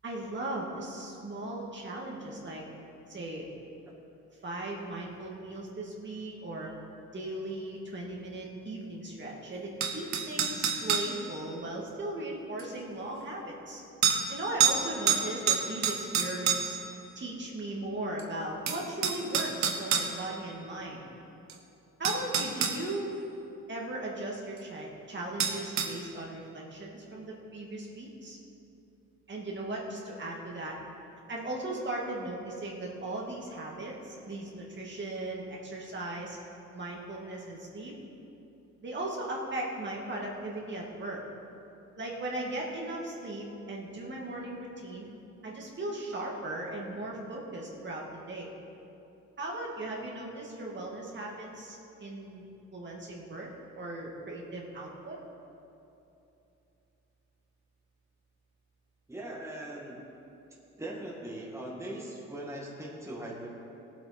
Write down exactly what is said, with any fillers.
I love small challenges like, say, five mindful meals this week or daily twenty minute evening stretch. And it keeps things playful while still reinforcing long habits. You know, I also noticed that these experiments teach me more about what truly works for my body and mind. How about you? Do you ever adjust your cha- challenges based on reflections from the previous weeks? And you know what? Just to add to that, I've also started noticing that all these habits, these nutrition, exercise, mindfulness, and sleep, they also affect my productivity at work. Like when I get enough sleep and do my morning routine, I just feel sharper and more focused throughout the day. How about you? Have you noticed your wellness habits influencing work or creative output? Yeah, and definitely on days when I stick to hydration.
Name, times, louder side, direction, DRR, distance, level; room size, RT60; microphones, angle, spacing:
voice 1, 0.0-2.6 3.1-3.5 4.4-6.7 7.1-13.8 14.3-16.8 17.2-21.0 22.0-23.1 23.7-28.4 29.3-30.8 31.3-36.4 36.7-37.9 38.8-41.2 42.0-45.1 45.4-48.5 49.4-53.5 53.7-55.2, right 1 dB, 40° right, -3 dB, 2.3 m, -37 dB
sound 1, 9.8-11.1 12.6-12.7 14.0-14.2 14.6-14.8 15.1-16.8 18.2-18.3 18.7-20.1 21.5-21.6 22.0-22.8 25.4-25.9, right 7 dB, 65° right, 1.3 m, -27 dB
voice 2, 59.1-60.0 60.8-63.5, right 1 dB, 10° right, -4 dB, 2.0 m, -40 dB
18.0 x 8.0 x 4.4 m, 2.8 s
cardioid pair, 90°, 30 cm